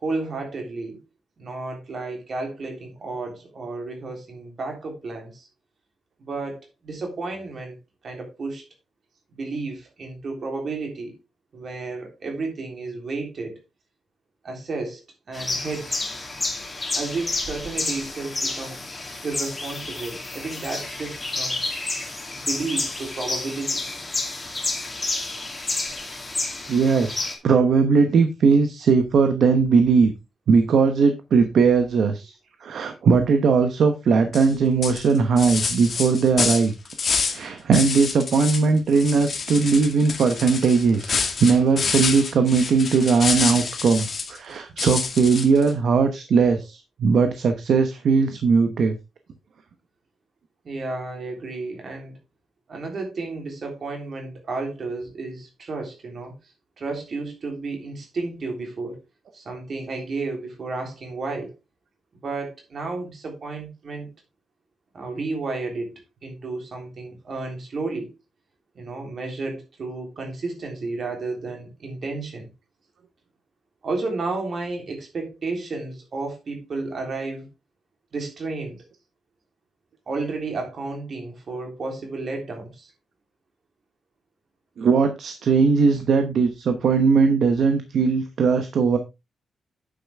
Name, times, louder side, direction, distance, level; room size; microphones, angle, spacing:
voice 1, 0.0-1.0 1.4-5.5 6.2-7.8 8.0-8.6 9.3-11.1 11.5-13.6 14.4-15.0 15.3-16.0 16.9-18.8 19.2-21.6 22.3-23.8 50.6-52.2 52.7-56.3 56.8-59.0 59.3-61.5 62.2-64.1 64.9-68.1 68.7-72.5 73.8-77.5 78.1-78.8 80.1-82.9, right 3 dB, 40° right, 3.4 m, -32 dB
sound 1, 15.3-27.4, left 2 dB, 15° left, 2.2 m, -30 dB
voice 2, 26.7-30.1 30.5-32.3 32.6-36.7 37.3-49.0 84.8-89.0, right 5 dB, 60° right, 1.0 m, -19 dB
sound 2, 34.3-34.5 34.8-37.4 37.7-38.6 38.9-44.4 44.8-45.7, left 5 dB, 40° left, 1.8 m, -27 dB
9.2 x 7.4 x 3.5 m
wide cardioid pair, 175°, 0 cm